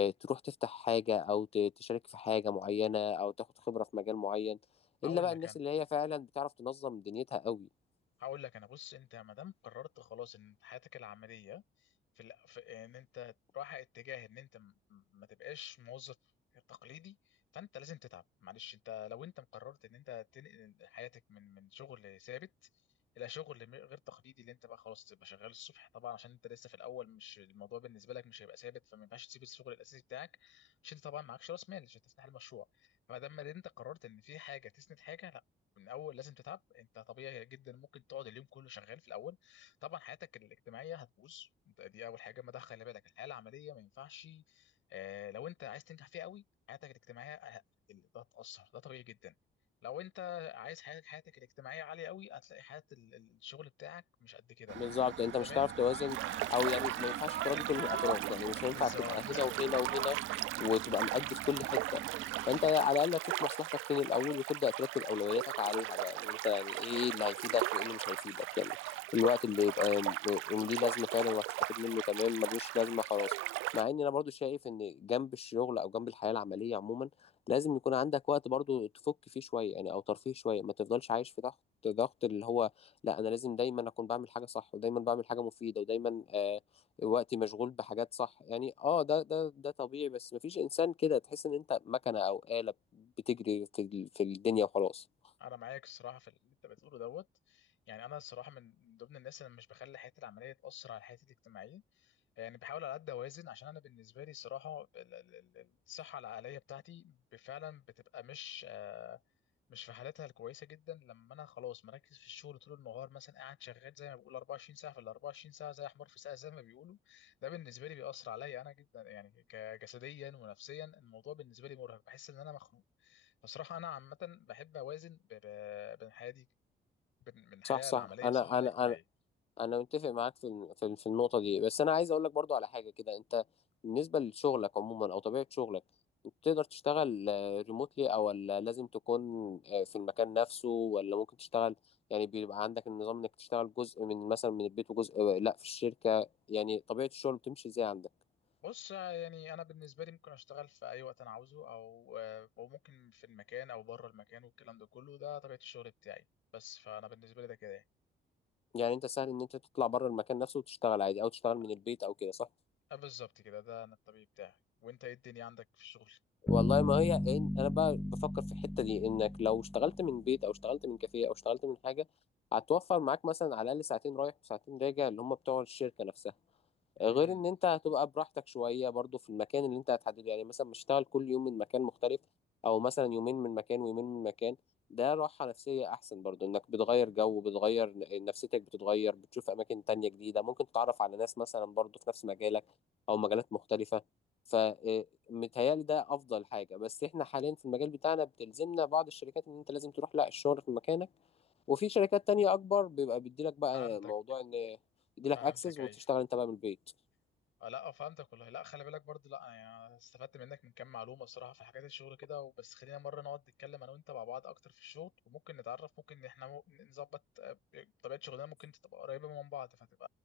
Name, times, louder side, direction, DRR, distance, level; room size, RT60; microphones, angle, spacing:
voice 1, 0.0-4.6 5.0-7.7 54.7-56.2 56.5-58.9 59.3-60.2 60.6-62.0 62.5-71.4 71.7-73.3 73.7-77.1 77.5-81.5 81.8-82.7 83.0-86.6 87.0-92.7 93.3-95.0 127.7-129.0 129.6-133.4 133.8-135.8 136.4-141.7 142.1-148.1 158.7-159.5 159.8-162.5 166.4-172.0 172.5-176.1 177.0-178.3 178.5-182.2 182.6-184.6 184.9-192.6 193.1-194.0 194.5-201.1 201.7-204.8 205.2-206.8, left 8 dB, 30° left, 0.3 m, -34 dB
voice 2, 5.0-5.6 8.2-16.2 16.7-22.5 23.2-35.4 35.8-47.6 47.9-49.3 49.8-55.0 55.4-55.7 58.7-59.5 95.4-107.8 108.1-109.2 109.7-126.5 127.3-129.0 148.6-156.2 156.5-157.8 162.9-166.2 177.0-177.4 203.7-204.1 205.4-206.0 207.6-220.1, left 12 dB, 75° left, 7.7 m, -47 dB
sound 1, 54.7-62.7, right 10 dB, 70° right, 2.2 m, -42 dB
sound 2, 56.1-73.8, right 17 dB, 85° right, 0.5 m, -38 dB
sound 3, 166.5-170.4, left 1 dB, 5° left, 1.1 m, -35 dB
open air
cardioid pair, 90°, 20 cm